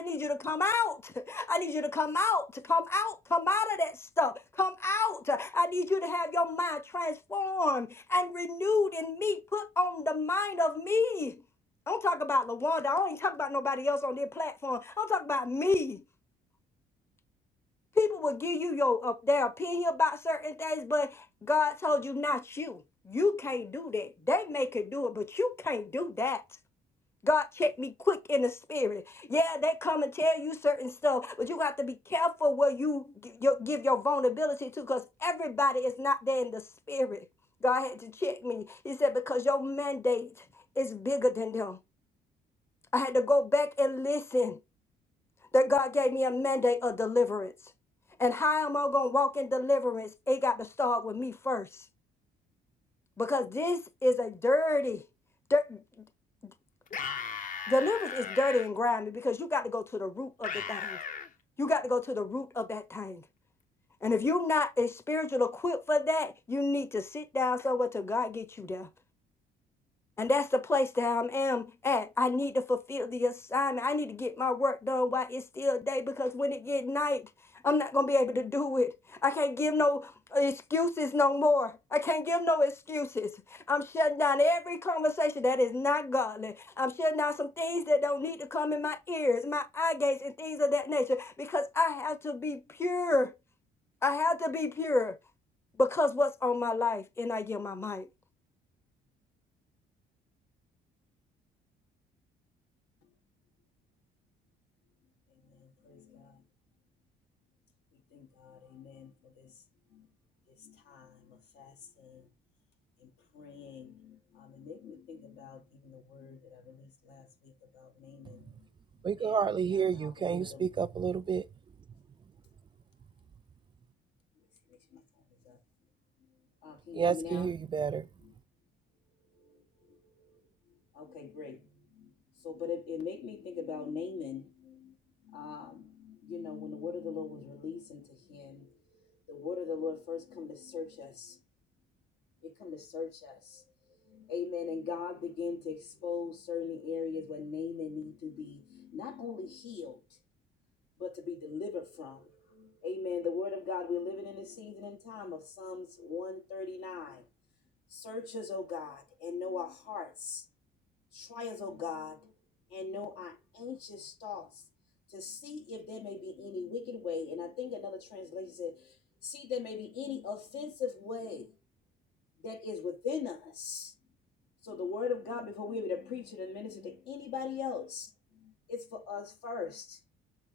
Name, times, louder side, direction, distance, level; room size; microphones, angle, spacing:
voice 1, 0.0-11.4 11.9-16.0 18.0-26.4 27.2-37.3 37.6-40.5 40.8-41.8 42.9-44.6 45.5-47.5 48.2-51.8 53.2-55.0 55.5-56.1 56.4-56.5 57.7-61.0 61.6-63.2 64.0-68.9 70.2-77.3 77.6-93.3 94.0-95.2 95.8-98.1, left 2 dB, 15° left, 0.7 m, -29 dB
sound 1, 56.9-58.7 60.4-61.3, left 6 dB, 50° left, 1.0 m, -37 dB
voice 2, 105.8-106.3 108.1-109.5 109.9-110.1 110.6-111.7 112.0-112.3 113.0-113.1 113.3-118.5 119.2-120.7 125.5-125.6 126.6-127.5 128.2-128.3 129.4-129.6 129.9-130.4 130.9-131.6 132.0-132.1 132.4-134.9 135.3-138.7 139.3-141.4 142.4-143.6 144.1-150.0 151.0-157.2 157.9-160.4 161.1-162.3 162.7-164.5 165.1-168.9 169.2-171.5 172.4-173.9 174.6-178.1 178.4-180.0, left 5 dB, 80° left, 2.4 m, -40 dB
voice 3, 119.0-121.4 127.0-128.0, right 6 dB, 30° right, 0.3 m, -30 dB
7.3 x 4.5 x 3.6 m
cardioid pair, 110°, 17 cm